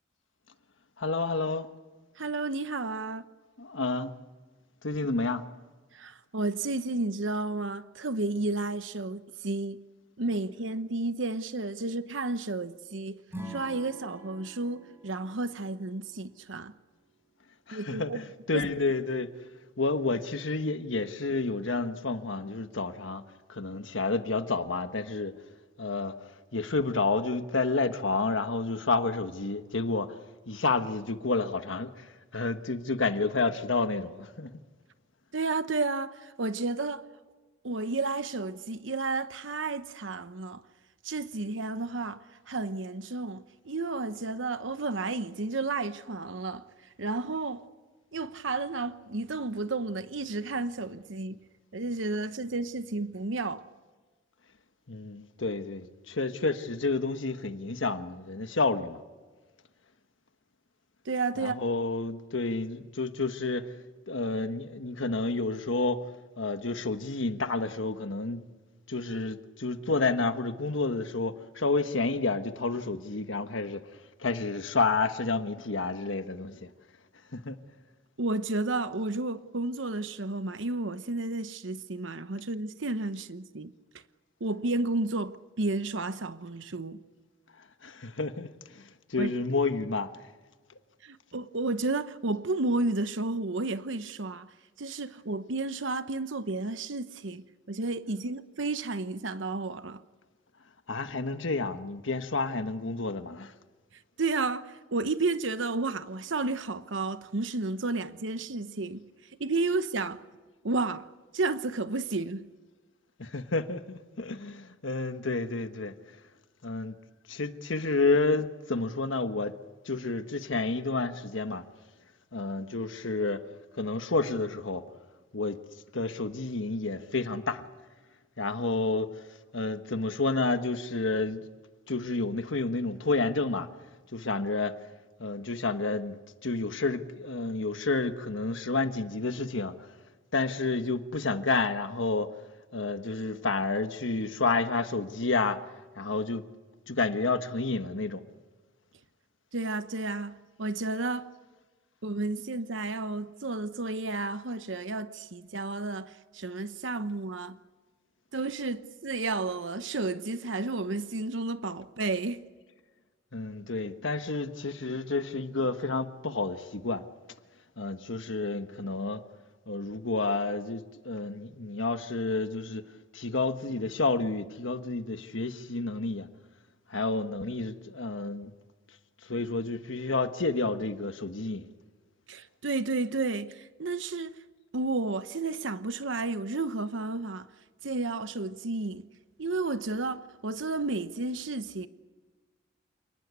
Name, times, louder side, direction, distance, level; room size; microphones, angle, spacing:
voice 1, 1.0-1.7 3.6-4.1 4.8-5.4 17.7-19.3 19.8-23.2 23.5-25.3 25.8-26.1 26.5-30.1 30.5-34.5 54.9-59.0 61.3-63.7 64.1-66.0 66.4-68.4 68.9-73.8 74.2-76.7 77.3-77.6 87.8-90.1 100.9-103.5 113.2-115.9 116.6-116.9 117.3-119.5 119.8-121.6 122.3-123.4 123.7-124.8 125.3-125.6 125.9-127.6 128.4-129.1 129.5-131.4 131.9-133.7 134.1-134.8 135.2-139.9 140.3-142.3 142.7-145.6 146.0-146.4 146.9-148.2 163.3-167.0 167.8-169.2 169.7-172.8 173.1-176.3 176.9-178.5 179.2-181.7, left 3 dB, 85° left, 1.3 m, -30 dB
voice 2, 2.2-3.3 5.9-9.8 10.2-13.2 13.5-16.7 17.7-18.2 18.5-18.7 35.3-37.0 37.6-40.6 41.0-46.6 47.0-47.6 48.1-51.4 51.7-53.6 61.0-61.5 78.2-83.7 84.4-87.0 89.2-89.3 91.0-94.5 94.8-100.0 104.2-109.0 109.4-110.2 110.6-111.0 111.3-112.5 149.5-151.3 152.0-157.6 158.3-162.4 182.3-184.3 184.7-187.5 187.8-189.0 189.4-191.9, right 3 dB, 80° right, 1.0 m, -32 dB
Acoustic guitar / Strum, 13.3-16.6, right 1 dB, 10° right, 5.4 m, -45 dB
29.0 x 19.5 x 8.2 m
head